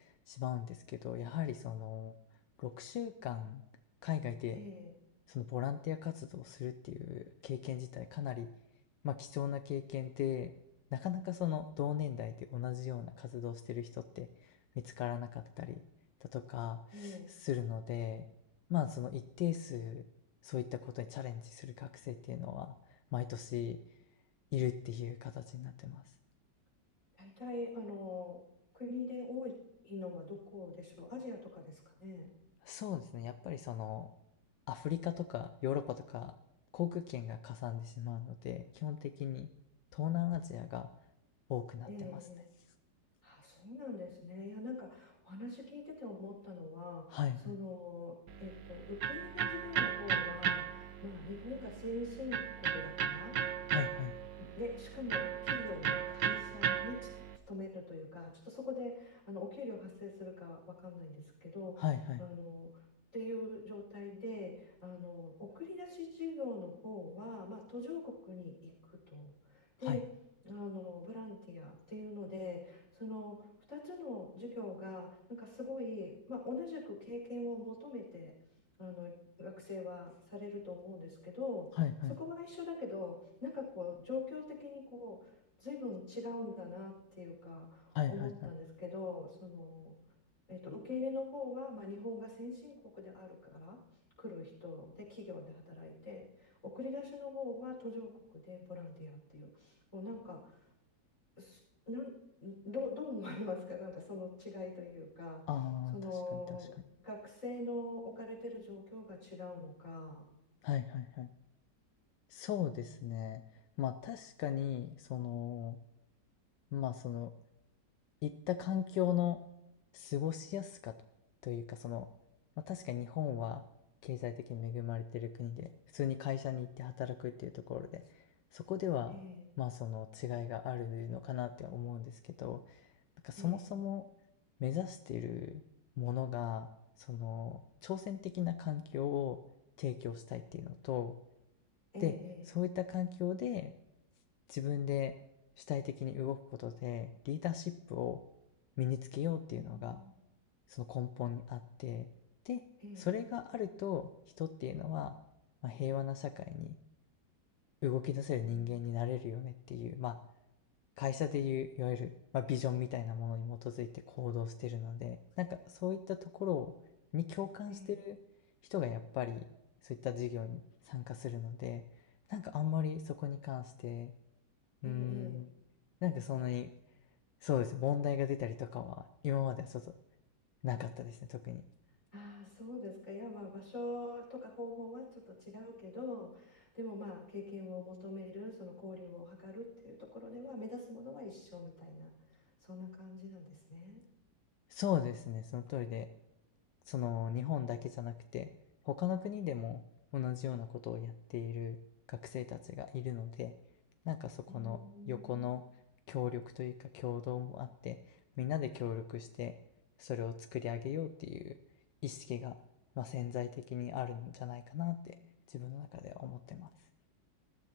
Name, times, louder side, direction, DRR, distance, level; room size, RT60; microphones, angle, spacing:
voice 1, 0.0-2.1 2.6-3.6 4.0-4.6 5.3-8.5 9.0-10.5 10.9-14.6 14.8-15.8 16.2-18.3 18.7-20.0 20.4-23.8 24.5-26.1 32.6-34.1 34.7-36.3 36.7-39.5 39.9-40.9 41.5-42.2 47.1-47.5 53.7-54.1 61.8-62.2 69.8-70.0 81.8-82.1 87.9-88.5 105.5-106.7 110.6-111.3 112.3-113.4 113.8-115.8 116.7-117.3 118.2-119.4 119.9-120.9 121.4-122.1 122.6-123.6 124.0-128.3 128.5-129.2 129.6-132.9 133.2-134.1 134.6-135.6 136.0-136.7 137.0-139.4 139.8-141.1 142.0-142.1 142.4-143.7 144.5-145.1 145.6-148.2 148.8-150.0 150.7-152.1 152.4-152.6 153.0-154.1 154.4-155.1 155.6-156.8 157.8-160.2 161.0-166.7 167.1-168.2 168.7-169.4 169.8-171.8 172.3-174.1 174.8-175.5 176.0-176.7 177.4-179.9 180.6-181.6 194.7-196.1 196.9-198.5 198.8-199.8 200.1-201.8 202.1-203.5 204.0-204.8 205.1-205.6 206.1-209.5 210.0-211.5 212.0-212.6 213.0-215.2 215.5-216.9, left 11 dB, 85° left, 9 dB, 1.3 m, -37 dB
voice 2, 4.5-4.9 16.9-17.3 27.2-28.4 28.7-32.3 41.9-42.5 43.2-53.4 54.4-57.1 57.5-61.8 62.2-62.8 63.1-70.1 70.4-78.4 78.8-81.7 82.2-85.3 85.6-90.0 90.5-93.8 94.2-100.5 101.4-105.5 105.9-106.8 107.0-110.3 112.6-112.7 129.1-129.5 133.3-133.7 141.9-142.5 149.5-150.1 152.8-153.1 167.7-168.0 174.8-175.4 182.1-192.2 192.6-194.0 204.5-205.5, left 3 dB, 45° left, -3 dB, 5.9 m, -44 dB
Electric guitar, 48.3-57.4, right 8 dB, 85° right, 1.5 m, -37 dB
20.5 x 15.0 x 2.9 m, 0.89 s
omnidirectional pair, 1.9 m